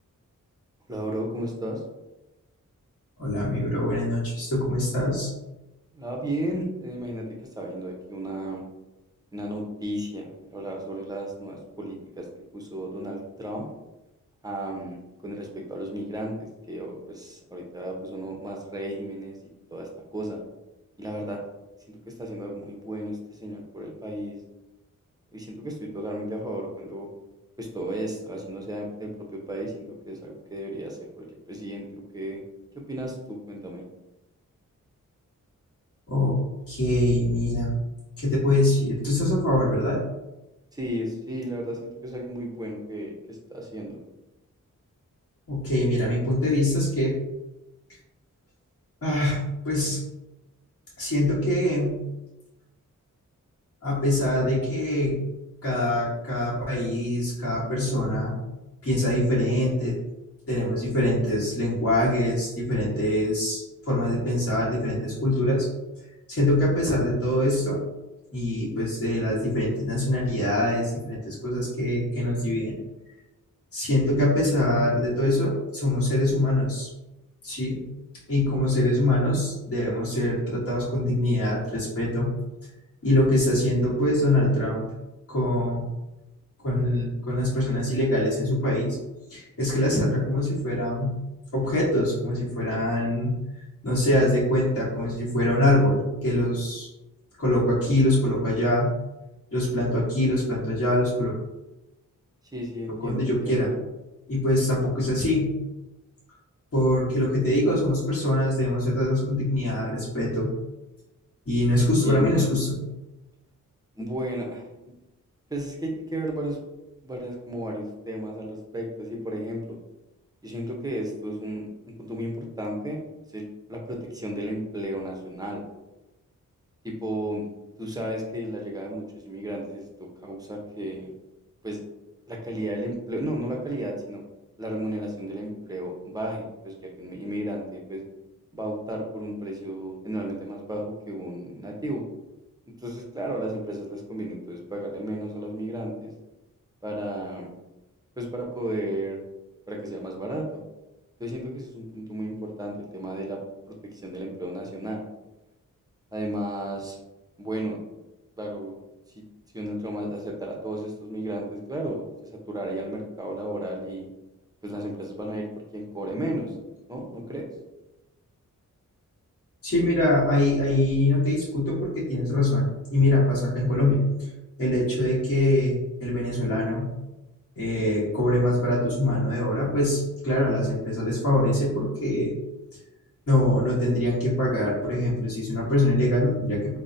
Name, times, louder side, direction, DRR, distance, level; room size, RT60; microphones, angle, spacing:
voice 1, 0.9-1.8 5.9-7.3 7.5-8.6 9.3-12.3 12.5-13.7 14.4-15.0 15.2-19.3 19.7-20.4 21.0-21.4 21.9-24.4 25.3-27.1 27.6-32.4 32.7-33.8 40.7-44.0 78.6-79.1 102.5-103.7 111.8-112.5 114.0-114.6 115.5-116.6 117.0-119.8 120.4-121.7 122.0-123.0 123.3-125.6 126.8-127.4 127.8-131.1 131.6-131.8 132.3-134.2 134.6-138.0 138.5-142.0 142.8-146.1 146.8-147.5 148.2-149.2 149.7-150.6 151.2-153.4 153.7-153.8 154.0-155.0 156.1-157.0 157.4-157.8 158.4-158.8 159.1-159.2 159.5-162.0 162.5-164.1 164.6-165.5 165.7-166.6 166.9-167.5, right 1 dB, 10° right, 0 dB, 0.6 m, -33 dB
voice 2, 3.2-5.3 36.1-36.4 36.7-37.7 38.2-40.0 45.5-47.2 49.0-50.0 51.0-52.0 53.8-55.2 55.6-58.4 58.8-59.9 60.5-65.7 66.3-67.8 68.3-72.8 73.7-76.9 77.4-77.9 78.3-82.4 83.0-84.9 85.3-85.8 86.6-89.0 89.3-91.2 91.5-93.4 93.8-96.9 97.4-99.0 99.5-101.4 103.0-103.7 104.3-105.6 106.7-110.5 111.5-112.8 169.6-174.3 174.6-176.9 177.6-182.4 183.3-186.8, left 1 dB, 45° left, -7 dB, 1.2 m, -24 dB
3.8 x 2.1 x 2.5 m, 0.99 s
wide cardioid pair, 90°, 33 cm